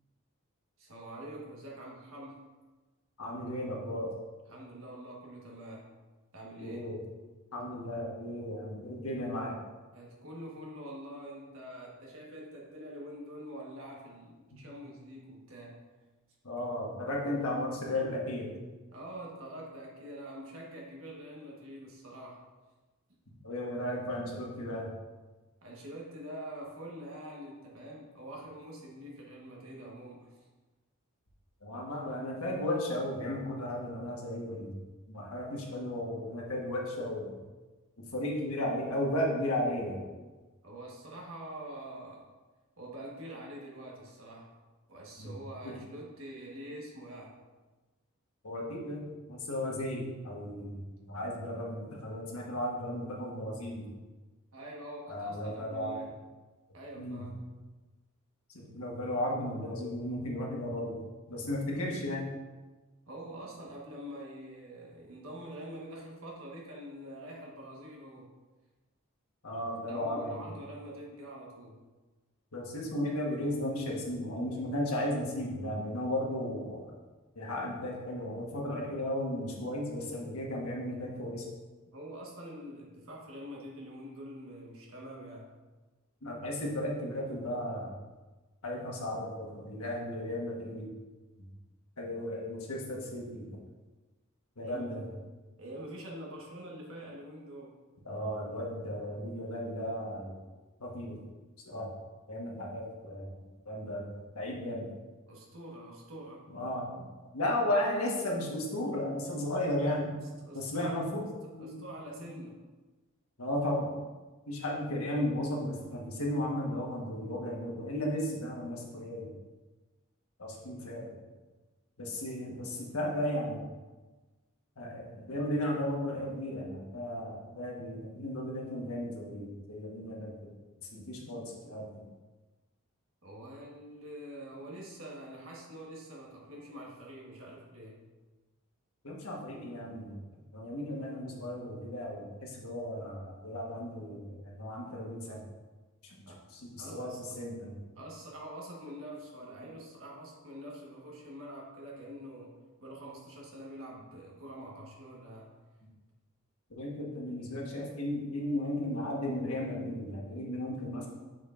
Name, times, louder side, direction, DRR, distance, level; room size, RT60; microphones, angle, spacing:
voice 1, 0.8-2.4 4.5-5.9 6.3-6.8 9.9-15.8 18.9-22.4 25.6-30.4 40.6-42.3 42.8-44.5 44.9-47.4 54.5-56.2 56.7-57.3 63.1-68.3 69.9-71.8 81.9-85.5 94.6-94.9 95.6-97.8 105.3-106.5 110.4-111.0 111.4-112.6 133.2-138.0 146.3-146.4 146.8-147.4 148.0-155.5, right 1 dB, 65° right, -3 dB, 1.5 m, -45 dB
voice 2, 3.2-4.1 6.6-7.0 7.5-9.6 16.4-18.5 23.4-24.9 31.6-34.7 35.1-37.4 38.0-40.0 45.2-45.3 45.6-45.7 48.4-53.9 55.1-55.9 56.9-57.2 58.5-60.9 61.3-62.3 69.4-70.4 72.5-76.9 77.3-81.5 86.2-87.9 88.6-90.9 92.0-93.5 94.6-95.0 98.0-100.4 100.8-101.2 101.6-101.9 102.3-103.3 103.6-104.1 104.3-104.9 106.5-107.0 107.3-110.1 110.5-111.2 111.5-111.7 113.4-113.9 114.5-119.3 120.4-121.1 122.0-123.7 124.8-130.3 130.8-132.0 139.0-140.1 140.5-145.4 146.0-146.2 146.5-147.1 147.4-147.7 156.7-161.1, left 1 dB, 75° left, -2 dB, 1.4 m, -35 dB
6.7 x 6.3 x 2.6 m, 1.2 s
head